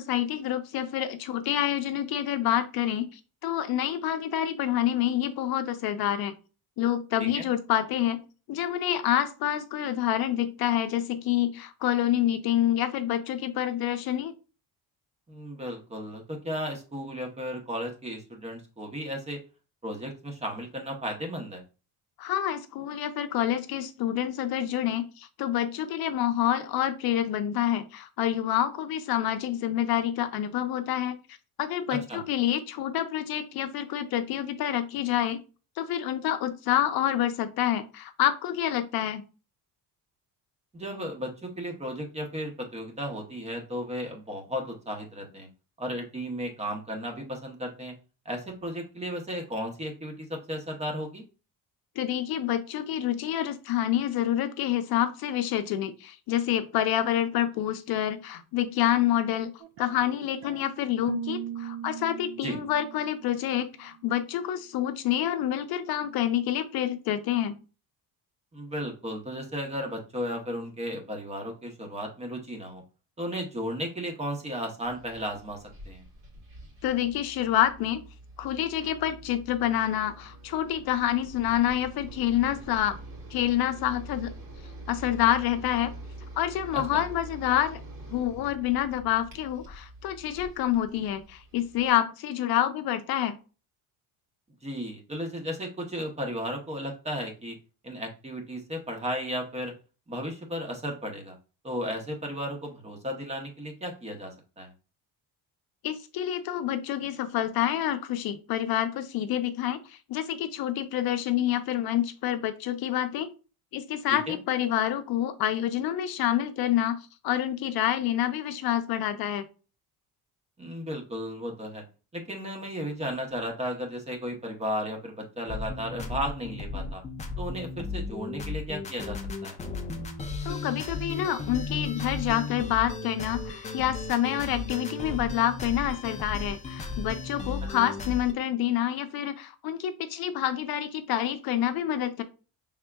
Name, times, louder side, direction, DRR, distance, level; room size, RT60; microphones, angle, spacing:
voice 1, 0.0-6.3 6.8-8.2 8.5-14.3 22.2-31.2 31.6-35.4 35.8-39.2 52.0-67.6 76.8-78.0 78.4-83.0 83.3-84.3 84.9-85.9 86.4-87.8 88.1-93.4 105.8-113.3 113.7-119.4 130.4-142.2, left 11 dB, 65° left, 9 dB, 0.6 m, -27 dB
voice 2, 15.3-19.4 19.8-21.6 31.9-32.2 40.7-45.5 45.8-47.9 48.2-51.2 62.4-62.6 68.5-72.8 73.2-76.0 86.7-87.0 94.6-97.6 97.8-99.7 100.1-101.4 101.6-104.7 114.1-114.4 120.6-121.8 122.1-127.0 127.4-129.6, equal, 15° right, 4 dB, 0.8 m, -34 dB
sound 1, 59.6-60.6 61.0-63.9, right 11 dB, 80° right, 0.5 m, -39 dB
sound 2, 74.8-91.9, right 1 dB, 60° right, 2.0 m, -45 dB
sound 3, 125.5-138.3, left 4 dB, 20° left, 0.4 m, -35 dB
5.6 x 3.6 x 2.2 m, 0.34 s
cardioid pair, 155°, 40 cm